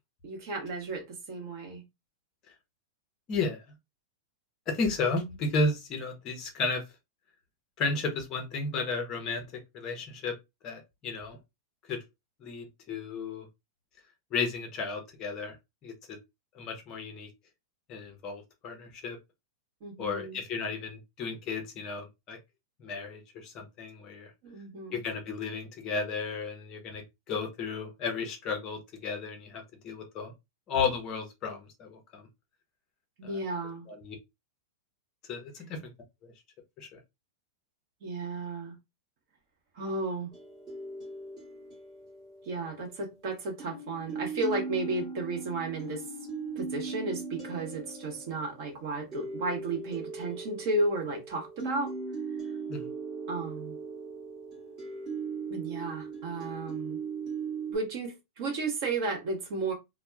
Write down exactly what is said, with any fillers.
You can't measure it the same way. Yeah, I think so because, you know, these kind of friendship is one thing, but a romantic relationship that, you know, could lead to raising a child together, it's a a much more unique and involved partnership. Or Mhm. if you're not even doing kids, you know, like marriage or something where you're you're Mhm. gonna be living together and you're gonna go through every struggle together and you have to deal with all all the world's problems that will come, uh, with Yeah. one you it's a it's a different kind of relationship for sure. Yeah. Oh, yeah, that's a that's a tough one. I feel like maybe the reason why I'm in this position is because it's just not, like, widely widely paid attention to or, like, talked about. Mhm. Um, and yeah, um, would you th would you say that it's more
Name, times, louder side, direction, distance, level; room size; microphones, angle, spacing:
voice 1, 0.2-1.8 5.1-5.3 19.8-20.4 24.4-25.0 33.2-33.9 38.0-38.8 39.7-40.3 42.5-46.1 46.6-51.9 53.3-53.8 55.5-57.0 57.7-59.7, right 2 dB, 40° right, 0.9 m, -33 dB
voice 2, 3.3-3.6 4.7-6.8 7.8-9.4 9.7-10.3 10.6-11.4 11.9-12.0 12.4-13.5 14.3-15.6 15.8-16.2 16.5-17.3 17.9-19.2 20.0-22.4 22.8-24.3 24.9-30.3 30.7-32.3 33.2-33.3 33.9-34.2 35.3-35.8 36.8-37.0 52.7-52.9, left 4 dB, 20° left, 0.6 m, -33 dB
sound 1, 40.3-43.2 43.6-57.8, right 4 dB, 20° right, 1.1 m, -39 dB
2.8 x 2.0 x 2.2 m
supercardioid pair, 175°, 2 cm